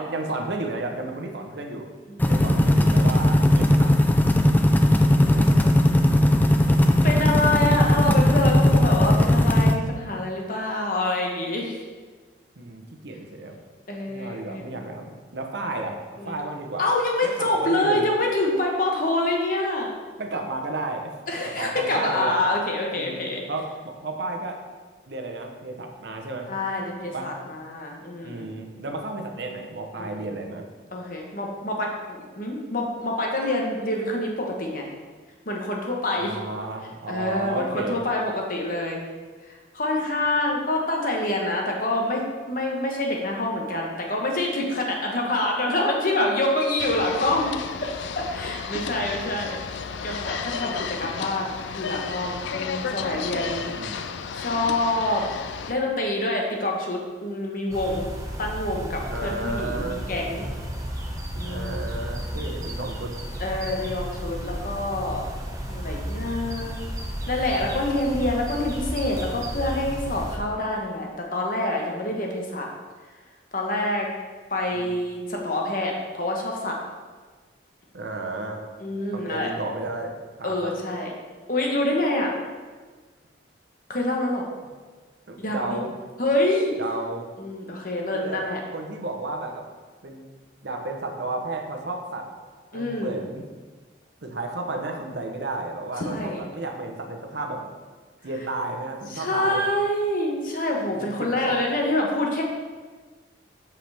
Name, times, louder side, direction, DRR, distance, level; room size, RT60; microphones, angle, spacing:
voice 1, 0.0-1.9 2.3-4.0 6.3-6.4 12.6-13.6 14.1-16.9 17.2-18.1 20.2-22.4 22.9-24.6 25.1-26.5 27.1-27.3 28.2-30.7 36.2-38.0 53.5-54.0 59.1-60.1 61.4-63.1 74.7-74.9 77.9-78.6 79.1-80.7 85.3-85.9 86.8-87.3 88.1-88.4 88.7-89.7 90.0-90.2 90.6-92.3 92.7-93.4 94.2-97.6 98.2-99.6 100.9-101.6, right 2 dB, 65° right, 3 dB, 0.8 m, -32 dB
voice 2, 2.1-3.0 5.3-5.8 7.0-11.7 13.9-14.7 16.2-16.3 16.8-19.9 21.3-23.5 26.5-28.4 30.0-30.2 30.9-34.9 35.5-36.4 37.1-39.0 39.4-47.5 48.1-49.6 50.0-53.7 54.3-55.3 55.7-58.1 58.4-60.5 61.3-62.1 63.4-65.3 65.7-66.8 67.3-72.7 73.5-74.1 74.5-76.8 78.8-79.5 80.4-81.1 81.5-82.3 83.9-84.4 85.4-85.8 86.2-86.7 87.4-88.6 92.7-93.1 96.0-96.4 99.1-102.4, left 1 dB, 50° left, 0 dB, 1.1 m, -26 dB
sound 1, 2.2-9.7, left 1 dB, 10° left, 0.3 m, -18 dB
sound 2, 46.8-55.7, left 6 dB, 80° left, 0.4 m, -33 dB
sound 3, 57.7-70.4, equal, 20° right, 0.8 m, -33 dB
7.7 x 5.9 x 3.4 m, 1.4 s
head